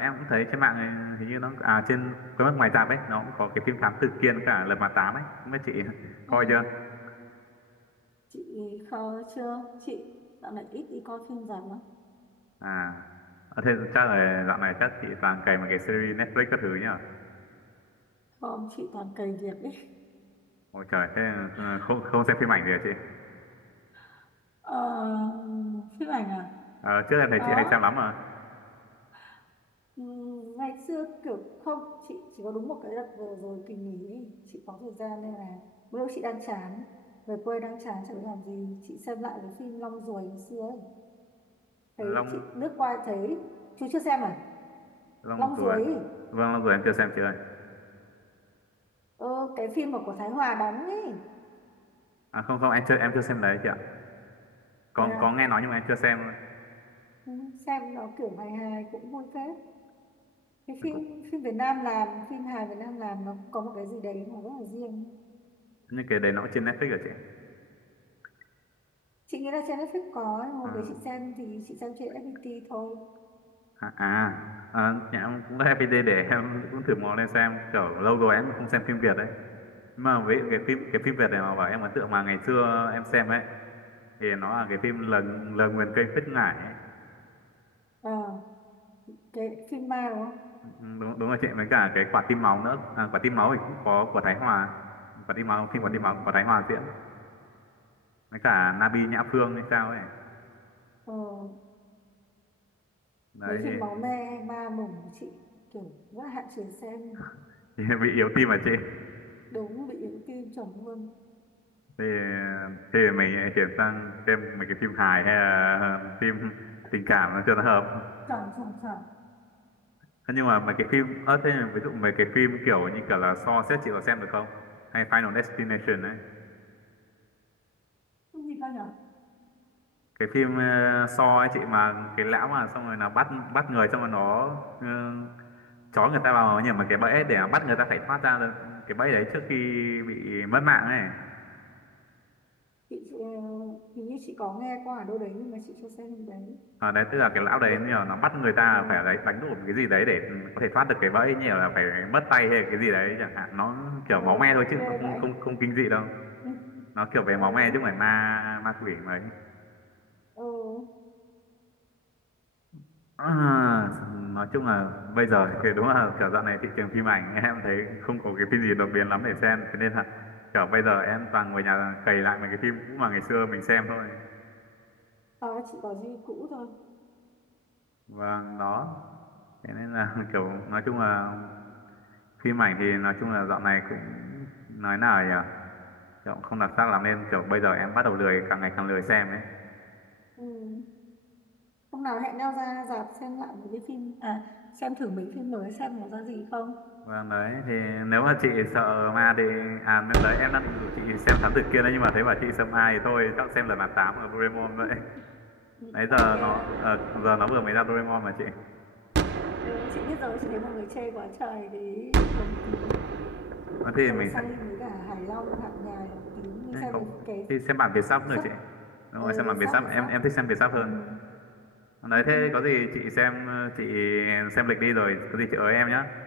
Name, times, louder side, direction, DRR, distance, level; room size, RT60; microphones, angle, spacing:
voice 1, 0.0-6.6 12.6-13.0 13.6-17.0 20.7-23.0 26.8-28.1 42.0-42.4 45.2-45.8 46.3-47.4 52.3-53.8 54.9-56.3 65.9-67.1 70.6-70.9 73.8-74.4 74.7-79.3 80.0-83.4 84.2-86.7 90.8-94.7 95.2-96.9 98.3-100.1 103.3-103.8 107.2-107.3 107.8-108.9 112.0-116.5 116.9-118.0 120.3-124.5 124.9-126.2 130.2-135.3 135.9-141.1 146.8-156.1 157.0-159.3 163.2-170.2 170.5-174.2 178.1-179.0 179.6-181.5 182.4-185.5 186.3-189.4 197.1-205.0 205.9-208.5 213.8-214.3 216.7-217.0 217.5-218.5 219.1-220.9 222.0-226.1, left 5 dB, 70° left, 10 dB, 0.9 m, -25 dB
voice 2, 6.3-6.7 8.3-10.1 10.4-11.9 18.4-19.9 21.6-21.9 23.9-24.3 24.6-26.6 27.4-27.9 29.1-29.4 30.0-36.9 37.3-40.9 42.0-43.5 43.8-44.4 45.4-46.1 49.2-51.3 55.0-55.3 57.3-59.6 60.7-65.1 69.3-73.1 78.4-78.8 80.3-80.9 88.0-88.5 89.1-90.4 95.7-96.3 101.1-101.6 103.5-105.4 105.7-107.3 109.5-111.2 118.3-119.1 128.3-129.0 142.9-146.6 147.7-147.9 148.7-149.0 154.1-155.3 156.4-156.9 157.4-157.8 160.4-160.9 175.4-176.7 190.4-191.0 191.9-196.9 204.8-205.2 205.8-206.7 209.6-213.0 214.1-217.5 218.4-218.5 219.2-220.1 220.8-221.2 222.1-222.6, equal, 10° left, 5 dB, 0.7 m, -35 dB
Gunshot gunfire, 200.1-205.3 206.2-208.6 209.1-211.6 212.1-217.3, right 4 dB, 55° right, 0.5 m, -32 dB
29.5 x 19.0 x 8.6 m, 2.6 s
head